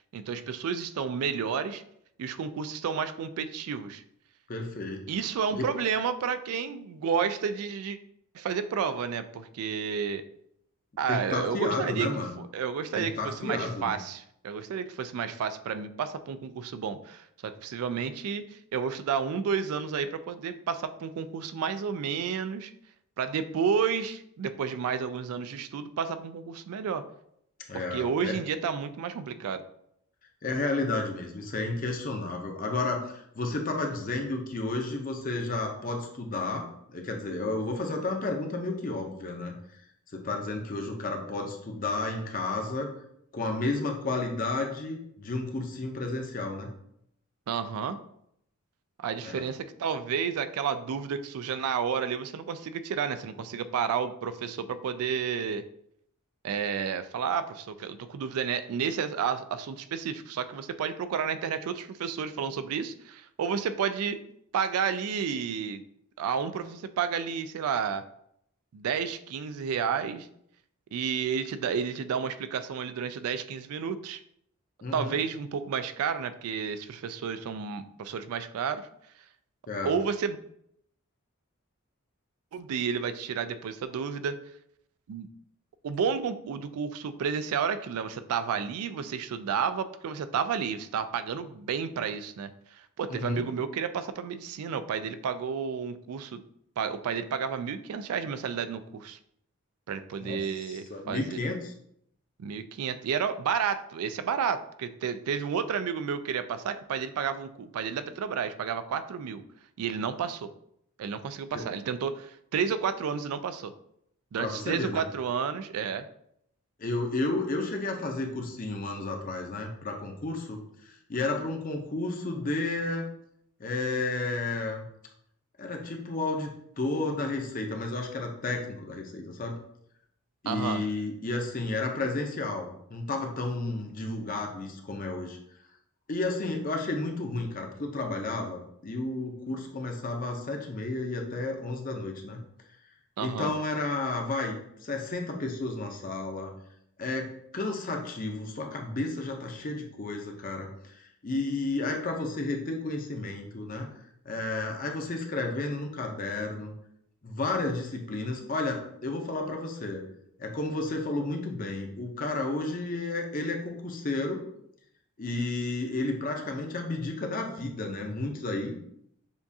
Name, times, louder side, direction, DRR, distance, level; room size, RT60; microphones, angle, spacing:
voice 1, 0.1-1.8 2.2-4.0 5.1-8.0 8.3-10.2 11.0-12.1 12.5-22.7 23.2-27.0 27.7-29.6 47.5-48.0 49.0-55.6 56.4-64.2 64.5-65.8 66.2-68.0 68.7-70.3 70.9-74.2 74.9-78.9 79.8-80.4 82.5-84.4 85.1-85.3 85.8-96.4 96.8-99.2 99.9-101.4 102.4-109.4 109.8-110.5 111.0-113.7 114.3-116.1 130.5-130.8 143.2-143.5, right 6 dB, 80° right, 12 dB, 0.3 m, -31 dB
voice 2, 4.5-5.1 5.5-5.7 11.1-12.3 12.9-13.9 27.7-28.4 30.4-39.5 40.1-42.9 43.3-46.7 49.2-49.5 74.8-75.2 79.7-79.9 93.1-93.4 100.2-101.7 111.5-111.6 114.4-115.0 116.8-123.1 123.6-124.9 125.6-129.6 130.4-135.4 136.1-142.4 143.2-146.5 147.0-153.9 154.3-156.7 157.2-160.0 160.4-164.4 165.2-168.8, left 2 dB, 40° left, 3 dB, 0.6 m, -32 dB
7.0 x 2.4 x 2.7 m, 0.72 s
head